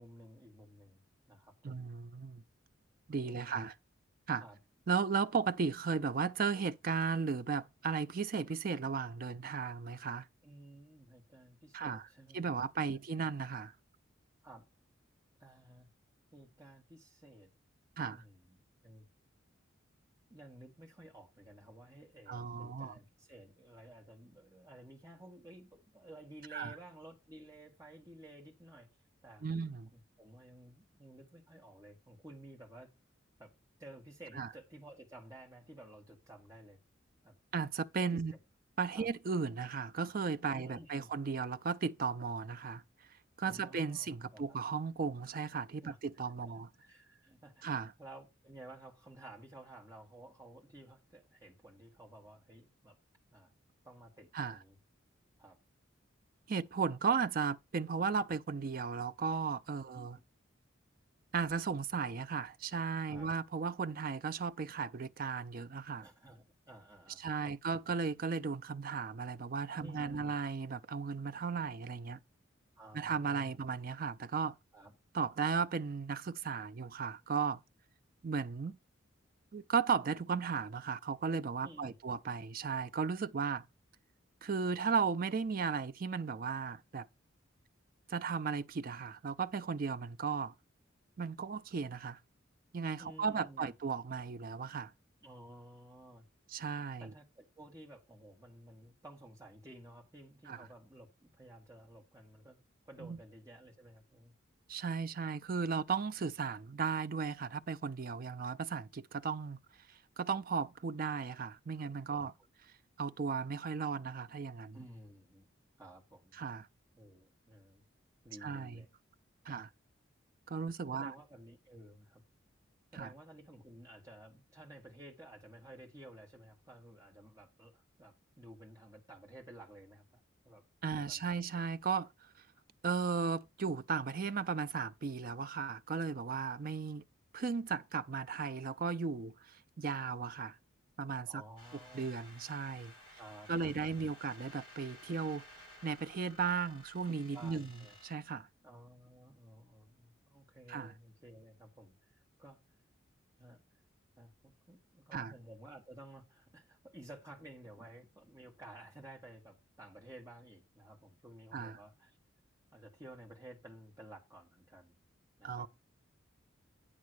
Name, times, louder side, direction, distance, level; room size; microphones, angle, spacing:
voice 1, 0.0-1.8 3.2-3.7 4.4-4.6 10.4-12.4 12.9-13.0 14.4-14.6 15.4-15.9 16.3-17.5 18.0-19.1 20.3-28.9 29.2-29.5 29.9-32.9 33.4-33.5 33.8-36.8 37.2-37.4 38.1-38.4 38.9-39.1 40.5-41.1 43.4-44.6 45.8-46.0 46.4-47.7 48.0-53.0 53.3-53.5 53.8-54.8 55.4-55.6 59.9-60.1 63.1-63.3 66.0-67.8 69.8-70.4 72.8-73.6 74.7-75.0 81.6-82.0 93.0-93.7 95.2-96.3 97.0-102.6 102.9-104.3 112.1-112.3 114.7-115.5 115.8-116.4 117.0-117.8 118.2-118.9 119.5-119.6 120.9-122.2 122.9-130.6 131.0-131.5 141.3-142.1 143.2-144.1 147.3-148.0 148.6-152.6 153.4-153.6 154.2-162.2 162.7-165.0 165.4-165.7, right 1 dB, 15° right, 2.0 m, -54 dB
voice 2, 1.6-2.4 3.1-3.7 4.3-4.4 4.9-10.2 11.7-12.1 12.3-13.7 18.0-18.2 22.3-22.9 26.5-26.7 29.4-29.9 34.4-34.5 37.5-38.3 38.8-42.8 43.4-46.7 47.6-47.9 54.3-54.6 56.5-60.2 61.3-66.1 67.2-72.2 72.9-74.6 75.1-77.6 78.2-78.8 79.5-83.6 84.4-87.1 88.1-90.5 91.2-92.2 92.7-94.9 96.5-97.1 100.5-100.7 103.0-103.2 104.7-109.6 109.9-112.3 113.0-114.8 116.4-116.7 118.4-118.8 119.5-119.7 120.5-121.1 122.9-123.1 130.8-132.1 132.8-137.0 137.3-140.6 141.0-141.4 141.9-142.9 143.5-147.7 148.0-148.5 150.7-150.9 155.1-155.3 161.5-161.8 165.4-165.7, right 5 dB, 45° right, 0.4 m, -35 dB
sound 1, 141.6-148.1, left 1 dB, 25° left, 4.5 m, -56 dB
9.5 x 3.6 x 6.4 m
head